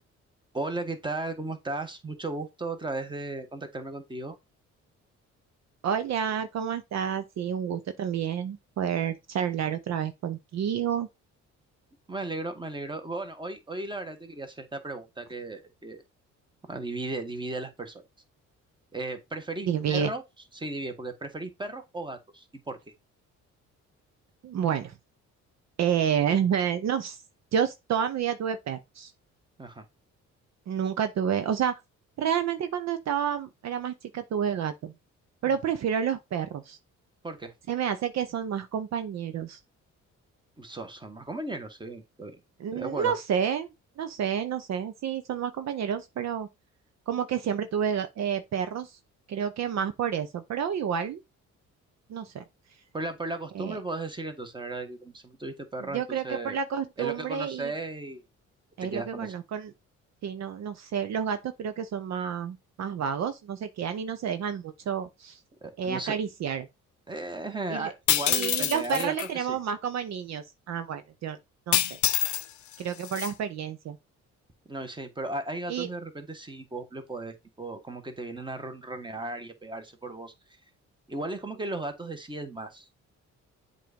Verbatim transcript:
Hola, ¿qué tal? ¿Cómo estás? Mucho gusto otra vez de contactarme contigo. Hola, ¿cómo estás? Sí, un gusto también poder charlar otra vez contigo. Me alegro, me alegro. Bueno, hoy, hoy la verdad te quería hacer esta pregunta que, que, ah, divide, divide a las personas. Eh, ¿preferís Dime, perros? Sí, divide, porque ¿preferís perros o gatos? ¿Y por qué? bueno, eh, no, s- yo s- toda mi vida tuve perros. Ajá. Nunca tuve, o sea, realmente cuando estaba, era más chica tuve gato, pero Ujú. prefiero los perros. ¿Por qué? Se me hace que son más compañeros. Son, son más compañeros, sí, estoy, estoy de Mm, No acuerdo. sé, no sé, no sé, sí, son más compañeros, pero como que siempre tuve eh, perros, creo que más por eso, pero igual, no sé. Por la, por la costumbre Eh, puedes decir entonces, ¿verdad? Que como siempre tuviste perros, Yo creo que por entonces la es lo que costumbre y conoces y te es lo quedas que con eso. conozco, sí, no, no sé, los gatos creo que son más, más vagos, no se quedan y no se dejan mucho Eh, eh, no sé. acariciar. Eh, Y, ah, le- igual y los depende, hay perros le gatos que tenemos sí. más como niños. Ah, bueno, yo no sé, creo que por la experiencia. No, sí, pero hay, hay gatos que de Y repente sí, vos le podés, tipo, como que te vienen a ronronear y a pegarse por vos. Igual es como que los gatos deciden más.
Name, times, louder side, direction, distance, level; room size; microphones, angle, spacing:
voice 1, 0.5-4.4 12.1-16.0 16.7-18.0 18.9-20.2 20.5-22.8 29.6-29.8 35.4-35.6 37.2-37.5 40.6-42.4 42.7-43.1 52.9-56.6 57.0-58.2 58.8-59.4 65.6-66.1 67.1-69.6 74.7-80.3 81.1-82.9, right 2 dB, 15° right, 1.4 m, -36 dB
voice 2, 5.8-11.1 19.7-20.1 24.4-25.0 25.8-27.2 27.5-29.1 30.7-31.7 32.2-34.9 35.4-36.8 37.7-39.6 42.6-46.5 47.1-49.0 49.3-51.2 52.1-52.4 52.7-52.8 53.5-53.8 55.9-57.7 58.8-59.7 60.2-65.4 65.8-66.7 67.7-67.9 68.3-71.4 71.7-72.0 72.8-74.0 75.7-75.9, right 8 dB, 60° right, 0.7 m, -29 dB
sound 1, 68.1-69.3 71.7-72.4 72.7-73.3, left 12 dB, 70° left, 0.7 m, -26 dB
7.5 x 2.6 x 5.1 m
cardioid pair, 90°, 30 cm